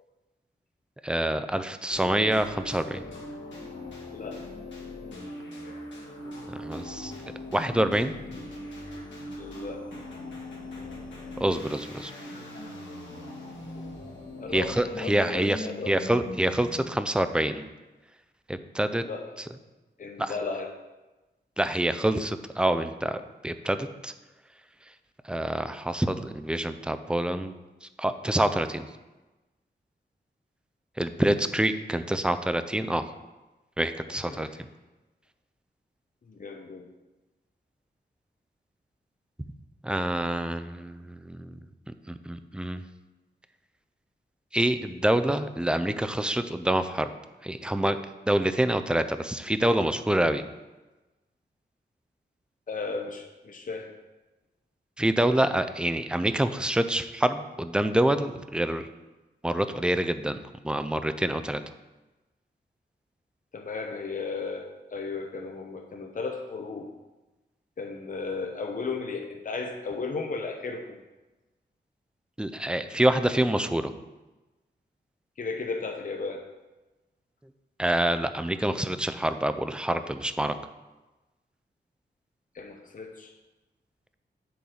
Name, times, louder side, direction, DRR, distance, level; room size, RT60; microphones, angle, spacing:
voice 1, 1.0-3.1 6.5-7.1 7.5-8.2 11.4-12.1 14.5-17.7 18.5-19.0 20.2-20.3 21.6-24.1 25.2-27.5 27.8-28.8 31.0-33.0 33.8-34.5 39.8-41.5 42.1-42.8 44.5-47.1 47.4-48.0 48.3-50.5 55.0-58.8 59.4-60.4 60.6-61.6 72.4-73.9 77.8-80.6, right 1 dB, 5° right, 10 dB, 0.4 m, -26 dB
sound 1, 1.9-17.0, left 1 dB, 90° left, 1.8 m, -40 dB
voice 2, 9.4-9.8 14.4-16.0 19.0-19.3 20.0-20.7 31.2-31.3 34.1-34.5 36.3-36.9 52.7-53.9 63.5-66.9 67.8-71.0 75.4-76.4 82.5-83.3, left 4 dB, 45° left, 3 dB, 0.8 m, -35 dB
6.8 x 4.0 x 6.2 m, 1.1 s
wide cardioid pair, 105°, 18 cm